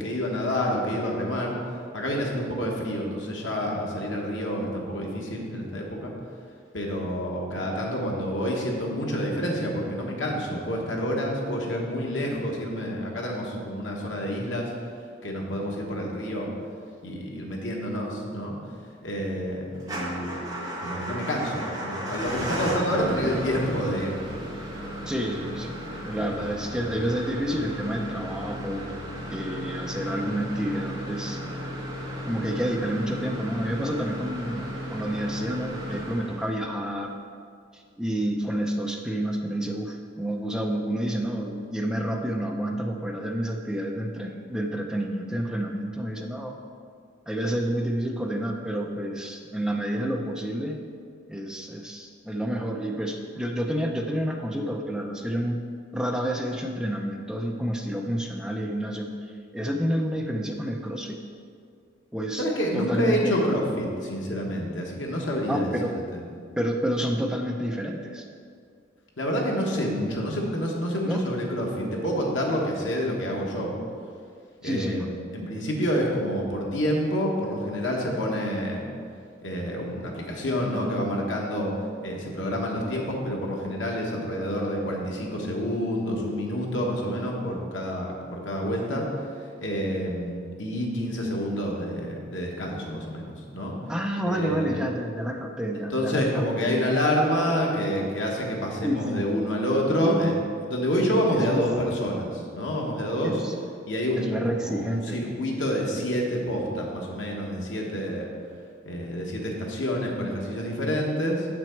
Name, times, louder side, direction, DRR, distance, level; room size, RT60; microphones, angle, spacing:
voice 1, 0.0-6.1 6.7-14.7 15.2-16.5 17.0-18.5 19.0-20.4 20.8-24.1 62.4-66.2 69.2-73.7 74.6-78.9 79.4-81.7 82.0-89.0 89.6-93.8 94.2-94.9 95.9-100.3 100.6-103.4 103.9-108.3 108.8-111.5, equal, 85° left, -1 dB, 1.4 m, -28 dB
Motor vehicle (road) / Engine starting / Idling, 19.8-36.8, equal, 20° right, 1.3 m, -34 dB
voice 2, 25.1-25.8 26.0-28.9 29.3-31.4 32.3-37.1 37.7-46.6 47.3-50.8 51.3-55.6 55.9-61.2 62.1-62.5 62.7-63.4 65.5-65.9 66.6-68.3 71.0-71.2 74.6-75.1 93.9-96.7 98.8-99.3 100.0-100.4 101.3-101.6 103.2-103.5 104.1-105.3, equal, 5° right, 1 dB, 0.5 m, -29 dB
7.5 x 6.0 x 4.5 m, 2.2 s
head